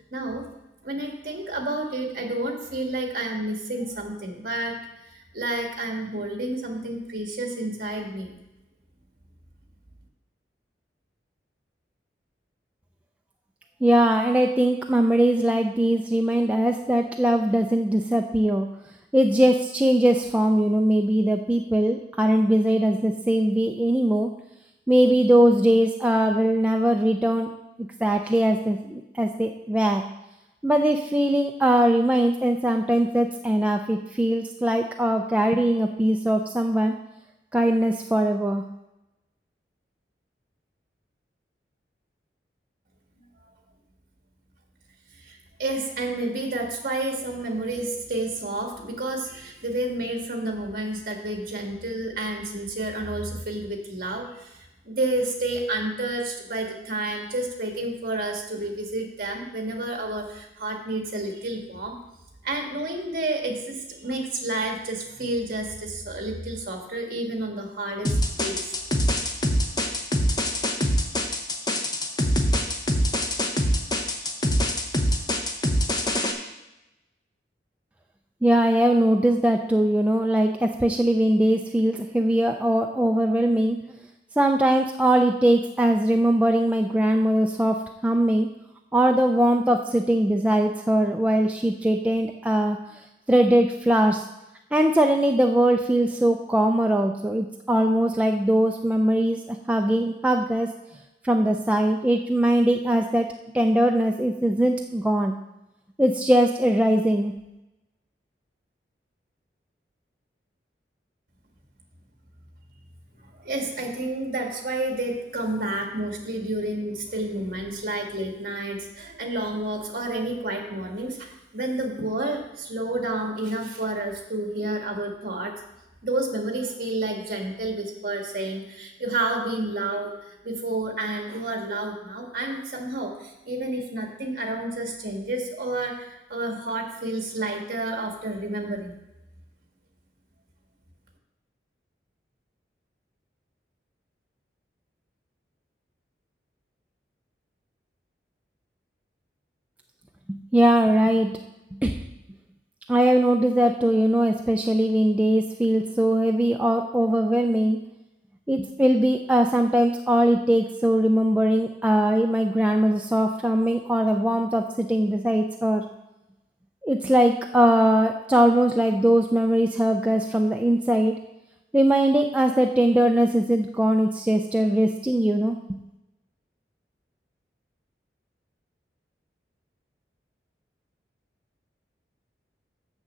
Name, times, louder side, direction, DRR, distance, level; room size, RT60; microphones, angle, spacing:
voice 1, 0.1-0.4 0.8-4.8 5.3-8.3 45.2-61.9 62.4-68.7 113.3-125.5 126.0-138.9, right 2 dB, 50° right, 2 dB, 1.7 m, -30 dB
voice 2, 13.8-18.7 19.1-24.3 24.9-27.5 28.0-30.0 30.6-36.9 37.5-38.6 78.4-83.8 84.4-88.5 88.9-92.8 93.3-94.2 94.7-100.7 101.2-103.3 103.5-105.4 106.0-107.3 150.3-151.3 151.8-152.0 152.9-157.8 158.5-165.8 166.8-171.1 171.7-175.6, right 1 dB, 5° right, 2 dB, 0.3 m, -21 dB
sound 1, 68.0-76.3, left 1 dB, 25° left, 0.8 m, -24 dB
6.4 x 6.1 x 7.4 m, 0.93 s
head